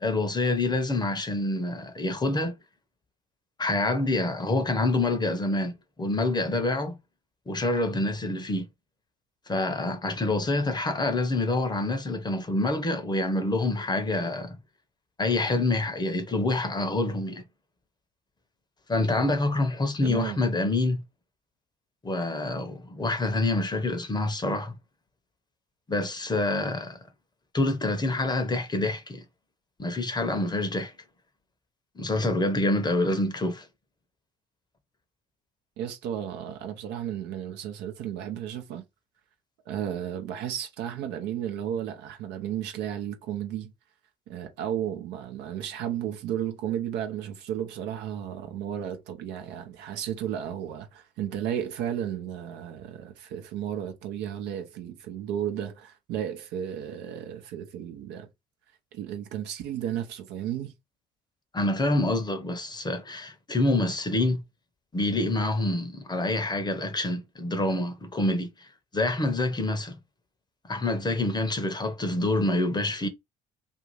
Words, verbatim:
الوصية دي لازم عشان ياخدها هيعدي. هو كان عنده ملجأ زمان والملجأ ده باعه وشرد الناس اللي فيه، فعشان الوصية تتحقق لازم يدور على الناس اللي كانوا في الملجأ ويعمل لهم حاجة، أي حلم يح- يطلبوه يحققه لهم يعني. فأنت عندك أكرم حسني تمام. وأحمد أمين وواحدة تانية مش فاكر اسمها الصراحة، بس آه، طول التلاتين حلقة ضحك ضحك يعني، مفيش حلقة مفيهاش ضحك. مسلسل بجد جامد أوي، لازم تشوفه. يا اسطى، انا بصراحه من من المسلسلات اللي بحب اشوفها. أه بحس بتاع احمد امين، اللي هو لا احمد امين مش لاقي عليه الكوميدي. أه او ما ما مش حابه في دور الكوميدي بعد ما شفت له بصراحه ما وراء الطبيعه. يعني حسيته لا هو انت لايق فعلا، آه، في في ما وراء الطبيعه، لايق في ال- في الدور ده، لايق في في في ال- ال- التمثيل ده نفسه، فاهمني؟ أنا فاهم قصدك، بس آه، في ممثلين بيليق معاهم على أي حاجة، الأكشن الدراما الكوميدي، زي أحمد زكي مثلا. أحمد زكي ما كانش بيتحط في دور ما يبقاش فيه.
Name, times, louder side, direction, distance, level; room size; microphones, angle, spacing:
voice 1, 0.0-2.5 3.6-7.0 7.5-8.7 9.5-14.6 15.2-17.4 18.9-21.0 22.0-24.7 25.9-27.0 27.5-29.2 29.8-30.9 32.0-33.7 61.5-64.4 64.9-68.7 68.9-69.9 70.7-73.1, left 2 dB, 20° left, 0.8 m, -27 dB
voice 2, 20.0-20.4 35.8-38.8 39.7-43.7 44.3-58.3 58.9-60.7, right 10 dB, 65° right, 0.7 m, -33 dB
2.6 x 2.5 x 3.1 m
hypercardioid pair, 60°, 19 cm